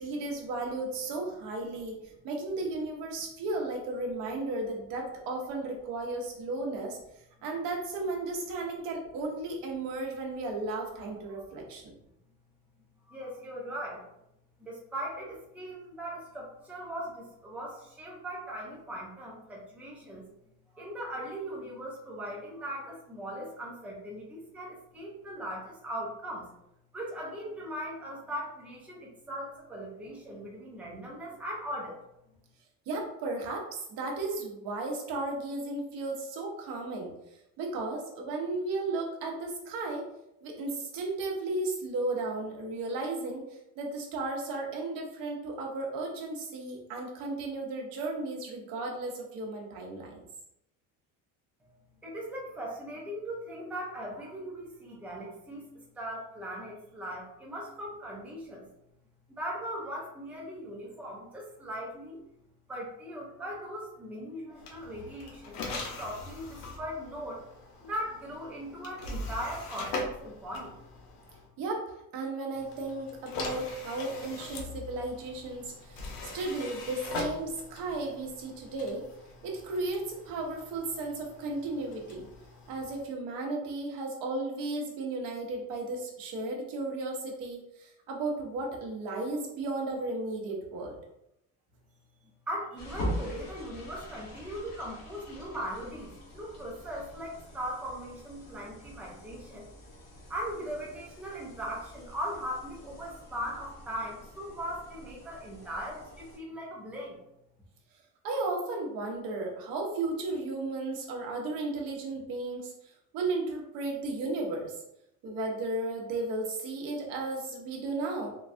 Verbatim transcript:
Speed is valued so highly, making the universe feel like a reminder that depth often requires slowness and that some understanding can only emerge when we allow time to reflection. Yes, you're right. Despite its scale, that structure was, dis- was shaped by tiny quantum fluctuations in the early universe, providing that the smallest uncertainties can escape the largest outcomes, which again remind us that creation itself is a collaboration between randomness and order. Yet perhaps that is why stargazing feels so calming because when we look at the sky, we instinctively slow down, realizing that the stars are indifferent to our urgency and continue their journeys regardless of human timelines. It is like fascinating to think that everything we see, galaxies, stars, planets, life, emerged from conditions that were once nearly uniform, just slightly perturbed by those minuscule variations like softly whispered notes that grew into an entire cosmic symphony. Yep, and when I think about how ancient civilizations studied the same sky we see today, it creates a powerful sense of continuity, as if humanity has always been united by this shared curiosity about what lies beyond our immediate world. And even today, the universe continues to compose new melodies through process like star formation, planetary migration, and gravitational interaction, all happening over a span of time so vast they make our entire history feel like a blink. I often wonder how future humans or other intelligent beings will interpret the universe, whether they will see it as we do now,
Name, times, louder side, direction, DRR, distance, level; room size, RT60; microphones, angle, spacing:
voice 1, 0.0-2.0 2.2-7.0 7.4-11.9 32.9-37.1 37.6-40.0 40.4-50.2 71.6-79.0 79.4-82.3 82.7-91.0 108.2-114.8 115.2-118.3, right 2 dB, 85° right, 0 dB, 1.0 m, -34 dB
voice 2, 13.1-14.0 14.6-20.3 20.7-26.5 26.9-32.0 51.6-51.7 52.0-58.7 59.3-62.2 62.7-67.4 67.8-70.8 92.5-99.7 100.3-107.2, equal, 5° right, -3 dB, 0.4 m, -39 dB
sound 1, 64.5-71.5 72.5-83.1, left 2 dB, 90° left, 0.8 m, -42 dB
sound 2, 92.8-106.4, equal, 50° left, 0.9 m, -43 dB
3.9 x 2.2 x 2.5 m, 0.81 s
cardioid pair, 175°, 33 cm